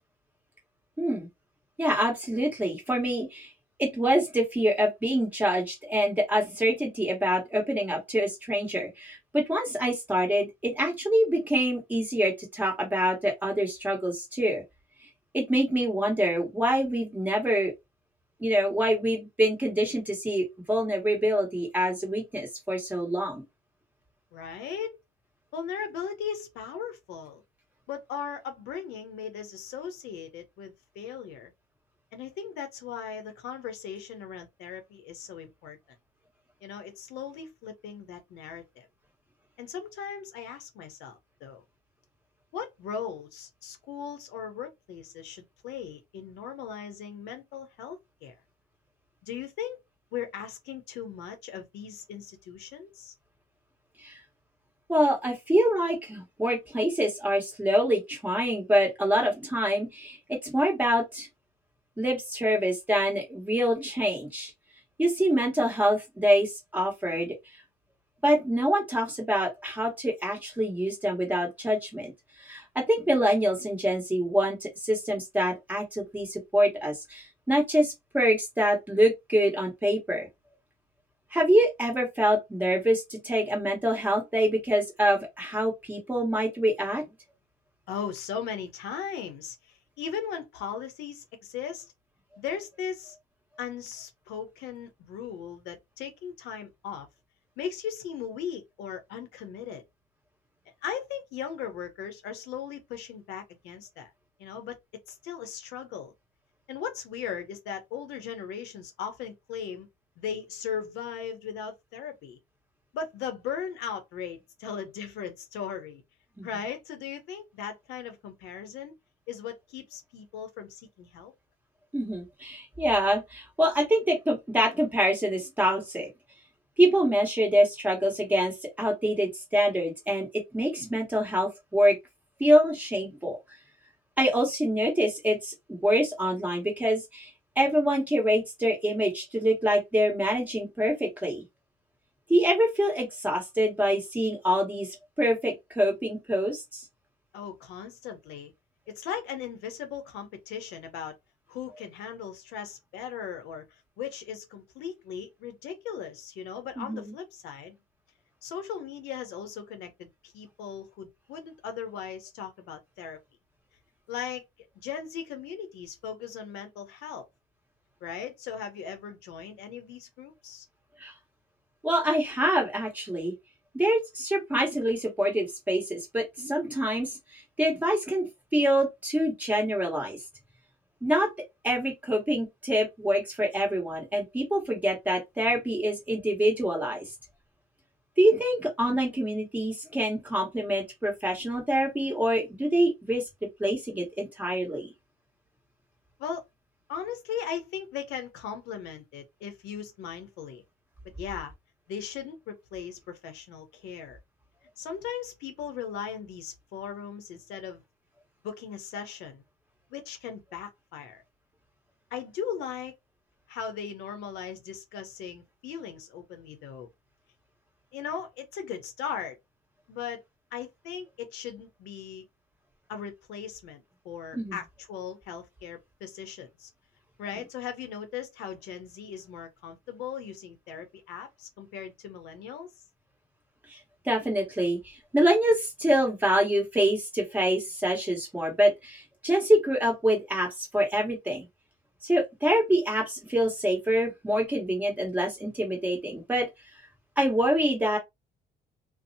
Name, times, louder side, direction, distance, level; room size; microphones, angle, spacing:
voice 1, 1.0-1.3 1.8-3.5 3.8-14.6 15.3-17.7 18.4-23.4 54.0-54.2 54.9-61.3 62.0-64.5 65.0-67.3 68.2-72.1 72.4-80.3 81.3-87.1 116.4-116.5 121.9-126.1 126.8-132.0 132.4-133.4 134.2-137.3 137.6-141.4 142.3-144.9 145.2-146.8 156.8-157.1 171.0-171.1 171.8-173.3 173.7-180.2 181.0-181.3 181.6-187.0 188.2-193.2 193.6-194.9 224.3-224.6 233.7-233.8 234.0-241.5 242.0-246.5 247.2-248.0, equal, 10° right, 1.2 m, -26 dB
voice 2, 24.3-25.0 25.5-27.4 27.9-31.5 32.1-35.8 36.6-38.9 39.6-41.6 42.5-48.3 49.2-49.8 50.1-53.1 87.9-91.9 92.4-93.2 93.6-97.1 97.6-99.8 100.8-104.1 104.4-104.8 105.1-106.1 106.7-109.9 110.2-112.4 112.9-116.0 116.4-118.9 119.3-121.3 147.3-148.5 148.9-151.1 151.5-157.8 158.4-163.2 164.1-164.4 164.8-167.3 168.0-170.7 188.8-189.2 196.2-196.4 196.9-200.6 201.2-201.5 201.9-204.2 204.8-207.8 208.4-209.4 209.9-211.2 212.1-213.0 213.5-216.9 217.9-219.4 219.9-220.2 220.5-222.3 222.9-226.7 227.2-232.7, left 8 dB, 85° left, 0.7 m, -38 dB
2.6 x 2.0 x 2.6 m
cardioid pair, 110°, 17 cm